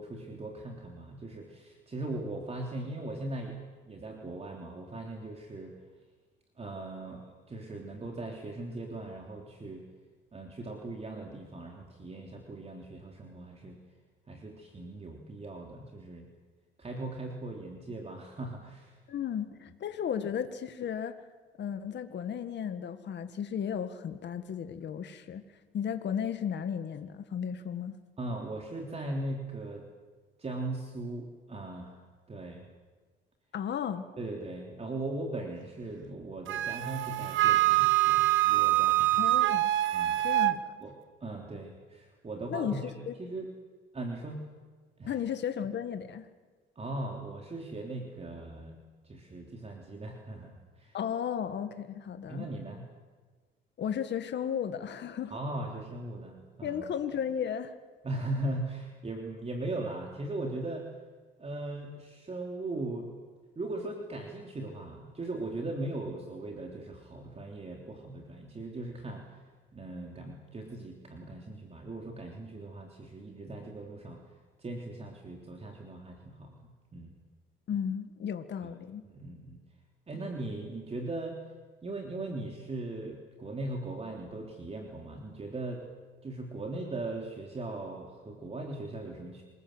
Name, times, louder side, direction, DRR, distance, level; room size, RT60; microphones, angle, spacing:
voice 1, 0.0-3.6 3.8-5.7 6.6-9.8 10.3-13.8 14.3-16.3 16.8-19.0 28.2-29.9 30.4-32.0 32.3-32.7 34.2-39.2 39.9-40.2 40.8-40.9 41.2-42.9 43.2-43.5 43.9-44.4 45.0-45.2 46.8-48.8 49.0-51.0 52.3-52.8 55.3-56.9 58.0-60.9 61.4-63.1 63.6-69.2 69.7-74.2 74.6-76.6 76.9-77.1 78.6-78.7 79.1-79.6 80.1-81.4 81.8-85.8 86.2-89.4, right 2 dB, 30° right, 1 dB, 3.5 m, -39 dB
voice 2, 19.1-21.1 21.6-25.5 25.7-28.0 33.5-34.1 39.2-39.7 40.2-40.7 42.5-42.8 43.1-43.2 45.1-46.3 50.9-52.5 53.8-55.3 56.6-57.7 77.7-79.0, left 8 dB, 60° left, 8 dB, 1.8 m, -34 dB
Wind instrument woodwind instrument, 36.5-40.6, right 15 dB, 75° right, 1.2 m, -25 dB
27.5 x 20.0 x 8.1 m, 1.4 s
cardioid pair, 90°, 20 cm